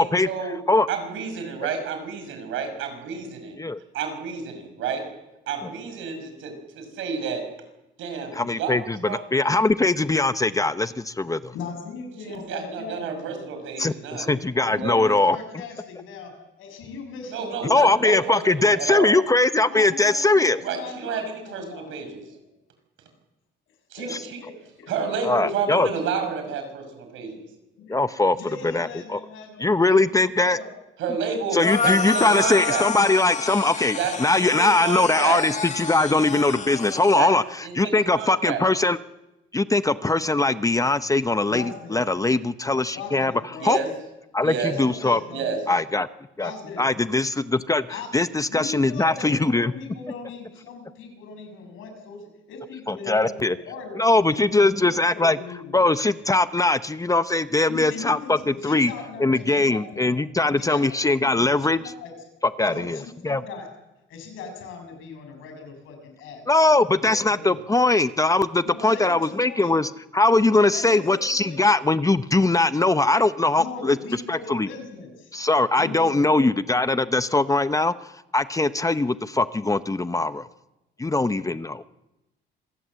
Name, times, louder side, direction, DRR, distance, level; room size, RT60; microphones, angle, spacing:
voice 1, 0.0-0.5 0.9-3.6 3.9-5.0 5.5-7.4 8.0-8.8 9.0-9.2 12.3-15.0 17.3-19.1 20.6-22.2 23.9-24.4 24.9-27.4 31.0-32.8 34.0-35.4 37.1-37.3 37.6-38.6 43.6-43.9 44.4-44.7 45.3-45.6, right 6 dB, 90° right, 6 dB, 6.0 m, -30 dB
voice 2, 8.3-11.5 13.8-15.4 17.7-20.6 25.2-25.9 27.9-28.4 28.7-29.2 29.6-30.6 31.5-37.4 37.7-39.0 39.5-43.3 43.6-43.8 44.3-45.2 45.7-46.1 46.4-46.5 46.8-49.7 52.9-53.6 54.0-55.4 55.7-58.9 59.2-61.8 62.6-63.4 66.5-74.0 74.3-74.7 75.3-80.5 81.0-81.8, left 2 dB, 15° left, 13 dB, 0.8 m, -21 dB
voice 3, 11.5-13.6 14.7-16.3 16.6-17.9 19.6-21.9 24.0-24.5 24.8-24.9 25.7-26.5 27.8-30.7 41.5-42.0 42.9-43.7 44.7-45.5 46.4-46.9 47.9-48.1 48.4-53.9 54.3-55.8 57.7-60.1 60.4-60.9 61.2-62.1 62.6-63.7 64.1-66.4 66.9-67.6 68.6-69.7 70.7-71.7 73.5-75.3 75.7-76.6, left 4 dB, 90° left, 5 dB, 6.8 m, -39 dB
sound 1, 31.6-37.2, left 4 dB, 35° left, 2.1 m, -28 dB
26.0 x 18.5 x 7.7 m, 0.95 s
cardioid pair, 90°, 20 cm